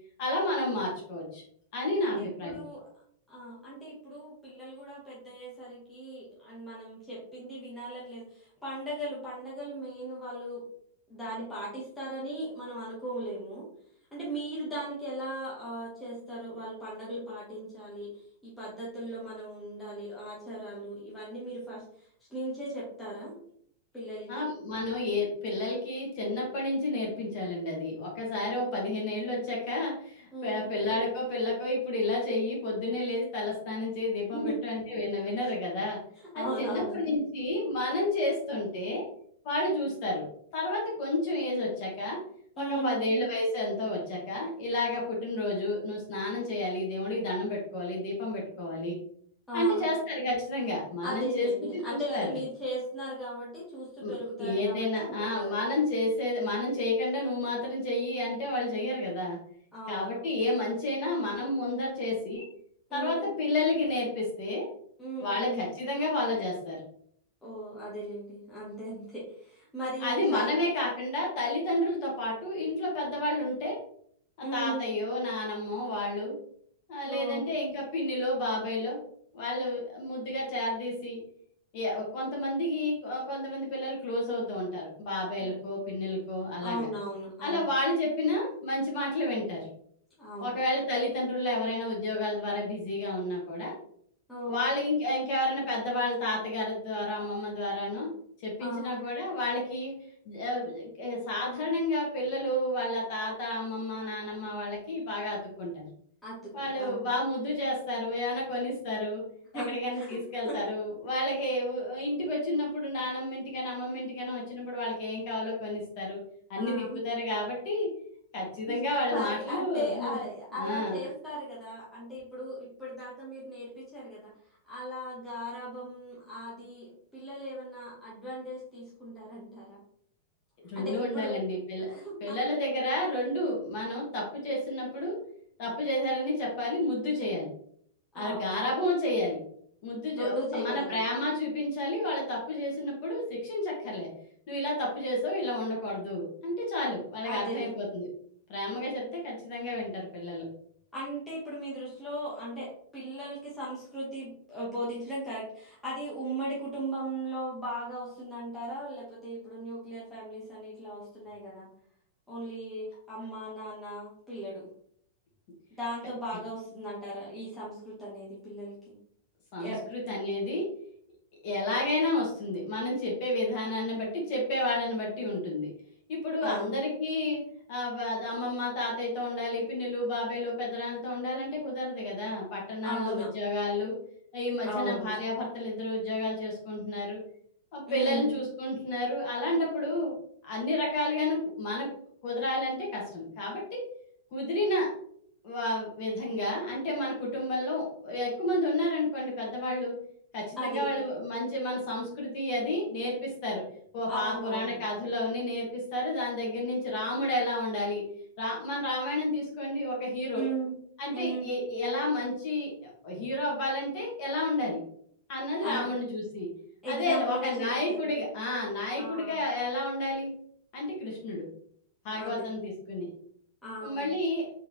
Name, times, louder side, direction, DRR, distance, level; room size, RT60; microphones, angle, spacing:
voice 1, 0.2-1.4 1.7-2.6 24.3-36.0 36.3-39.0 39.4-40.2 40.5-42.2 42.6-49.0 49.5-52.3 54.0-54.1 54.4-59.4 59.9-62.4 62.9-64.7 65.2-66.8 70.0-73.8 74.4-76.3 76.9-79.0 79.3-81.2 81.7-86.9 87.4-89.7 90.4-93.7 94.5-98.1 98.4-99.9 100.2-105.8 106.5-109.2 109.5-116.2 116.5-117.9 118.3-120.2 120.5-121.0 130.6-131.9 132.2-135.1 135.6-137.5 138.1-139.4 139.8-144.1 144.5-148.1 148.5-150.4 169.5-170.7 171.4-175.7 176.1-177.4 177.7-183.9 184.3-187.2 187.7-190.2 190.4-191.9 192.2-193.8 194.3-194.9 195.4-199.9 200.3-203.6 203.9-208.0 208.4-210.4 211.0-214.8 215.3-216.5 216.9-220.3 220.7-221.4 222.0-223.1 223.8-224.4, left 1 dB, 35° left, -2 dB, 1.5 m, -31 dB
voice 2, 2.0-2.8 3.3-10.6 11.1-13.7 14.1-18.1 18.4-21.8 22.3-23.3 23.9-24.5 30.3-30.7 34.3-34.6 36.2-37.0 42.6-43.0 49.5-49.8 51.0-55.5 59.7-60.3 62.9-63.3 65.0-65.7 67.4-70.5 74.4-74.8 77.1-77.4 85.4-85.5 86.6-87.7 90.2-90.6 94.3-94.7 98.6-99.0 106.2-107.1 109.5-110.2 110.4-110.5 116.6-117.0 119.1-124.3 124.6-129.8 130.8-131.4 131.9-132.4 138.1-138.6 140.2-140.9 147.2-147.8 148.7-149.1 150.9-161.7 162.3-164.7 165.8-168.9 169.6-169.8 176.4-176.7 182.8-183.3 184.6-185.1 187.9-188.3 200.6-201.0 204.1-204.8 210.3-210.8 211.1-211.5 215.6-215.9 216.8-218.0 219.0-219.3 222.1-222.5 223.6-224.1, right 1 dB, 5° left, -8 dB, 0.9 m, -37 dB
3.7 x 3.5 x 3.0 m, 0.64 s
supercardioid pair, 175°, 0 cm